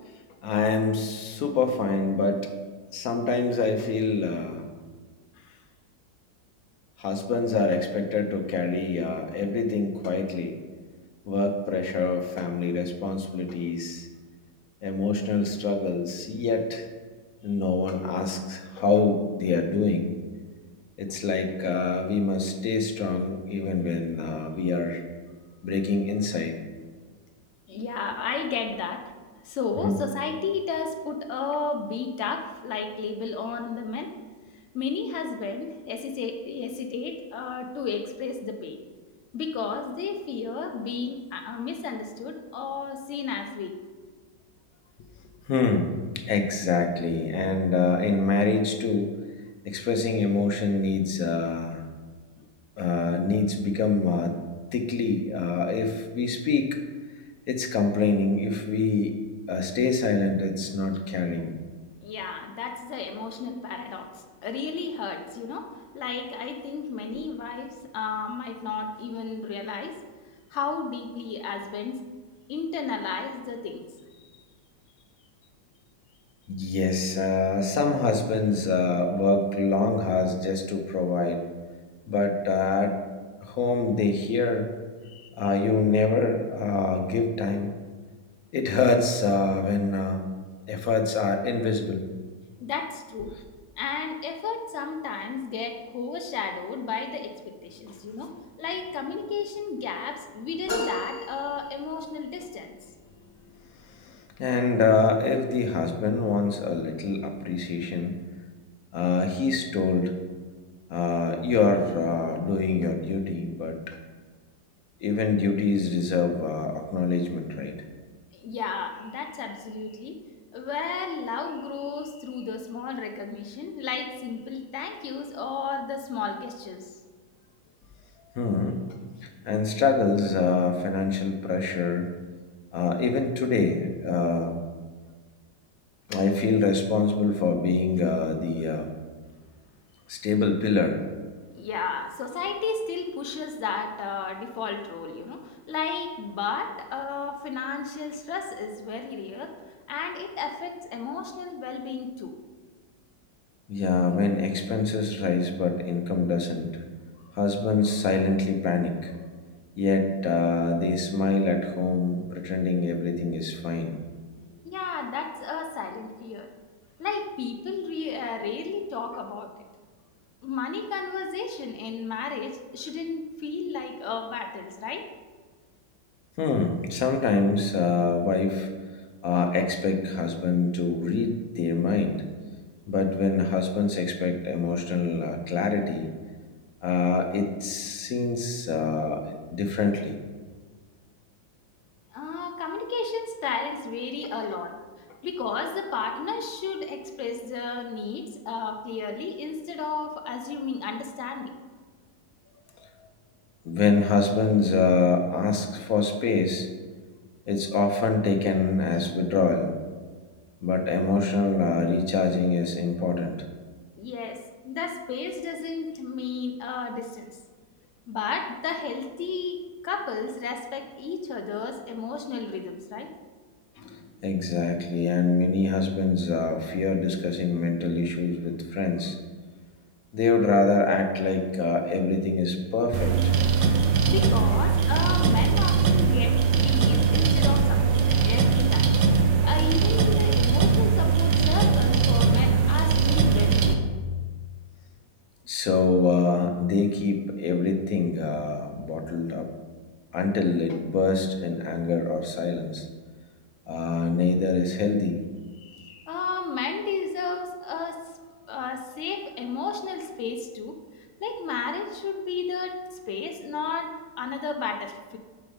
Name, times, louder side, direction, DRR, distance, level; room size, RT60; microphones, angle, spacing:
voice 1, 0.4-2.5 2.9-4.7 7.0-10.6 11.3-14.1 14.8-16.9 17.4-20.2 21.0-25.0 25.6-26.5 29.8-30.0 45.5-49.1 49.6-51.8 52.8-54.3 54.7-56.7 57.5-59.1 59.5-61.6 76.5-81.4 82.1-83.0 83.4-84.7 85.4-87.7 88.5-90.2 90.7-92.1 104.0-108.2 108.9-110.1 110.9-114.0 115.0-117.8 128.4-128.8 129.2-132.1 132.7-134.6 136.1-138.9 140.1-141.0 153.7-156.8 157.3-159.2 159.8-164.0 176.4-178.7 179.2-182.2 182.9-186.1 186.8-190.2 202.8-202.9 203.7-206.7 207.5-209.8 210.6-213.4 223.8-229.2 230.1-233.3 237.1-237.2 245.5-249.5 250.1-252.9 253.7-255.2, left 4 dB, 65° left, 6 dB, 1.0 m, -25 dB
voice 2, 27.7-29.0 29.4-34.1 34.7-38.8 39.3-43.8 62.0-70.0 70.5-72.0 72.5-73.8 85.0-85.5 92.6-93.3 93.8-98.3 98.6-102.7 118.3-120.2 120.5-126.8 141.5-149.6 149.9-152.4 164.6-166.5 167.0-169.5 170.4-175.1 192.1-194.8 195.2-201.5 214.0-214.4 214.6-217.3 218.1-223.1 234.0-238.9 239.4-243.8 255.6-258.1 258.5-260.8 261.2-265.2, left 5 dB, 85° left, 5 dB, 0.6 m, -32 dB
sound 1, 100.7-102.3, left 2 dB, 45° left, 1.3 m, -34 dB
sound 2, 232.9-243.7, right 5 dB, 85° right, 1.3 m, -20 dB
6.0 x 4.6 x 5.0 m, 1.4 s
omnidirectional pair, 1.9 m